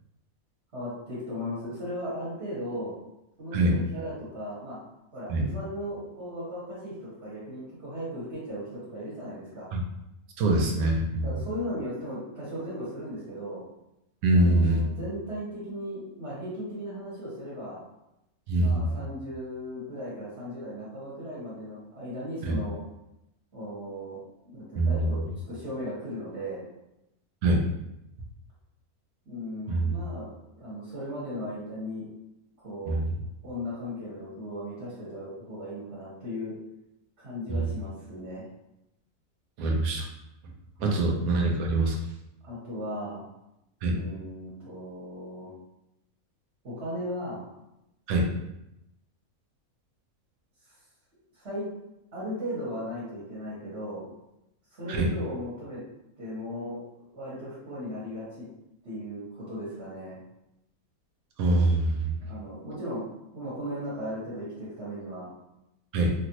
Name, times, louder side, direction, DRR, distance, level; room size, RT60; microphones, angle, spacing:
voice 1, 0.7-3.0 3.4-4.8 5.1-9.7 11.2-13.6 14.3-17.8 18.6-22.8 23.5-24.2 24.4-26.6 29.3-30.3 30.6-32.1 32.6-33.0 33.4-36.5 37.2-38.4 42.4-43.2 43.8-45.5 46.6-47.5 50.6-50.8 51.3-51.7 52.1-54.1 54.7-55.8 56.2-58.5 58.8-60.2 62.2-63.0 63.3-65.3, equal, 50° right, -9 dB, 1.4 m, -37 dB
voice 2, 10.4-11.3 14.2-14.9 18.5-19.0 22.4-22.6 24.7-25.2 27.4-27.6 29.7-30.0 32.9-33.0 37.5-37.6 39.6-40.1 40.8-42.0 43.8-44.0 48.1-48.3 54.9-55.1 61.4-62.2 65.9-66.1, right 2 dB, 90° right, 1 dB, 1.1 m, -24 dB
2.9 x 2.5 x 2.9 m, 0.88 s
omnidirectional pair, 1.5 m